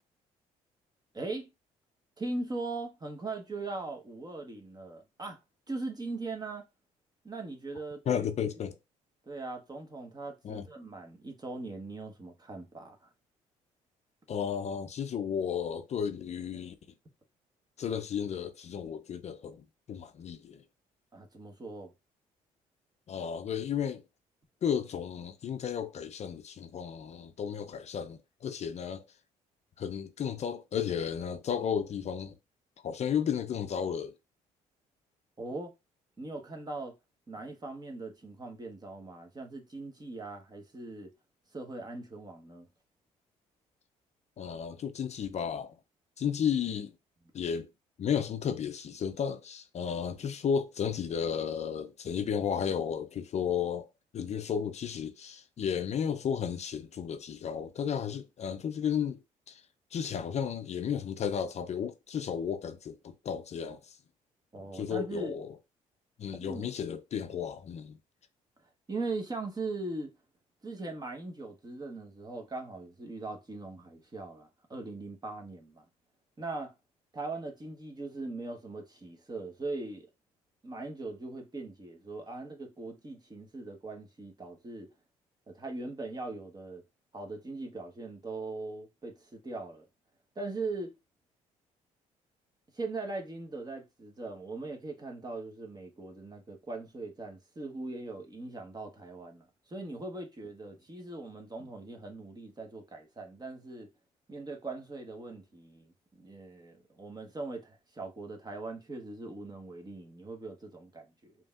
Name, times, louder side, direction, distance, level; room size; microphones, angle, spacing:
voice 1, 1.1-1.5 2.2-5.4 5.7-6.6 7.2-8.3 9.3-13.1 21.1-21.9 35.4-35.7 36.2-36.9 37.3-41.1 41.5-42.7 64.5-65.4 66.4-66.7 68.9-70.1 70.6-75.8 76.4-76.7 77.1-80.1 80.6-84.9 85.5-86.8 87.1-89.8 90.3-90.9 92.7-103.9 104.3-111.4, right 3 dB, 25° right, 1.2 m, -40 dB
voice 2, 8.1-8.8 10.4-10.6 14.3-16.7 17.8-20.6 23.1-24.0 24.6-29.0 29.8-32.4 32.8-34.2 44.4-45.8 46.2-46.9 47.3-47.7 48.0-53.9 54.1-59.2 59.5-59.6 59.9-64.0 64.7-65.5 66.2-68.0, left 7 dB, 50° left, 0.5 m, -33 dB
5.0 x 2.9 x 2.4 m
supercardioid pair, 65°, 15 cm